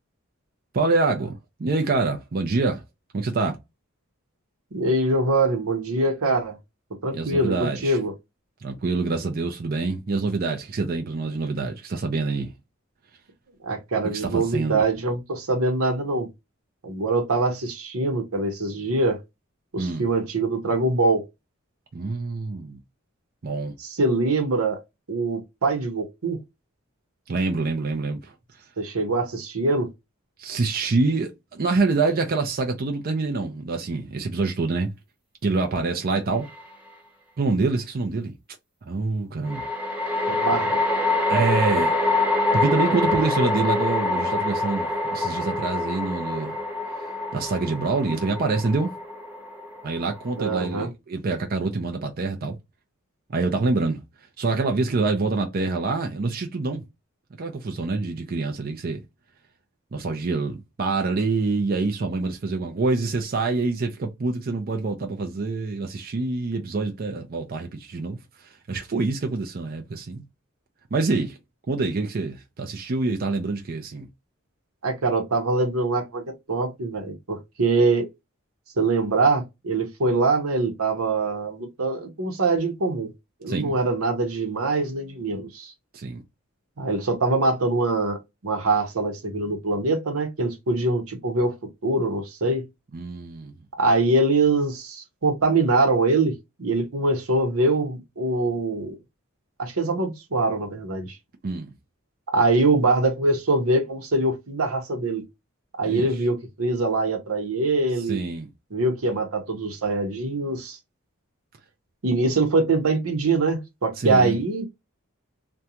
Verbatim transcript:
Fala, Iago. E aí, cara? Bom dia. Como que você tá? E aí, Giovanni, bom dia, cara. Tô E as tranquilo, e novidades? contigo? Tranquilo, graças a Deus, tudo bem. E as novidades? O que que você tem pra nós de novidade? O que você tá sabendo aí? Ah, Do cara, que você de tá fazendo? novidade eu não tô sabendo nada, não. Agora eu tava assistindo, cara, esses dias, os Hum, filmes antigos do Dragon Ball. hum, bom. Você lembra o pai de Goku? Lembro, lembro, lembro, lembro. Você chegou a assistir ele? Assisti. Na realidade, aquela saga toda eu não terminei, não. Assim, esse episódio todo, né? Que ele aparece lá e tal. O nome dele? Esqueci o nome dele. Oh, caramba. Barra. É. Porque também conta a progressão dele lá, que a gente tava conversando esses dias atrás aí no, no- na saga de Brawley, ele também aparece, entendeu? Aí lá conta, lá Aham. ele, ele pega a Kakaroto e manda pra terra e tal. Aí eu tava lembrando. Só que aquela vez que ele vai e volta na terra lá, eu não assisti tudo não. Aquela confusão, né, de, de criança ali, que você, nostalgia, para ali, e aí sua mãe manda você fazer alguma coisa, e você sai, e aí você fica puto que você não pode voltar pra fazer. Eu assisti episódio até voltar a repetir de novo. Acho que foi isso que aconteceu na época, assim. Mas e aí? Conta aí, o que que você assistiu e aí tava lembrando de quê, assim? Ah, cara, eu tava lembrando lá como é que é top, velho. Porque, se lembrar, ele foi lá, né? Ele tava lutando com um Saiyajin comum. Ele não Sim, era nada de mais nem de menos. sim. Ah, ele só tava matando uma, uma raça lá exterminando no planeta, né? Que eles podiam, tipo, ver o futuro, não sei. Hum, Aí eles contaminaram ele e ele começou a ver o, o... Acho que eles amaldiçoaram, na verdade. hum. Aí o Barda começou a ver como seria o fim da raça dele. Aí ele Ixi. viu que Frieza lá ia atrair ele, Sim. viu que ia matar todos os Saiyajins. E nisso ele foi tentar impedir, né? Só que Sim. aí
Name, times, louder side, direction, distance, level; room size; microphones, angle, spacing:
voice 1, 0.7-2.8 3.1-3.6 7.1-8.0 8.6-12.5 14.0-14.8 19.8-20.1 21.9-22.8 23.4-23.7 27.3-28.3 30.4-34.9 35.4-36.5 37.4-38.3 38.9-39.6 40.2-40.3 41.3-42.1 42.5-46.6 47.3-48.9 49.8-52.6 53.3-54.0 54.4-56.8 57.4-59.0 59.9-70.2 70.9-71.4 71.7-74.1 83.5-83.8 85.9-86.2 92.9-93.5 101.4-101.7 105.8-106.1 108.1-108.5 114.0-114.4, right 3 dB, 45° right, 0.5 m, -26 dB
voice 2, 4.7-6.6 7.0-8.1 13.6-16.3 16.8-19.2 19.7-21.2 23.8-24.8 25.1-26.4 28.8-29.9 40.3-40.8 50.4-50.9 74.8-78.1 78.8-83.1 83.4-85.7 86.8-88.2 88.4-91.5 91.8-92.6 93.8-99.0 99.6-101.2 102.3-105.2 105.8-108.2 108.7-110.8 112.0-114.6, right 2 dB, 85° right, 0.9 m, -23 dB
sound 1, 36.5-36.6 39.5-50.8, left 2 dB, 5° right, 0.7 m, -26 dB
2.4 x 2.2 x 2.8 m
head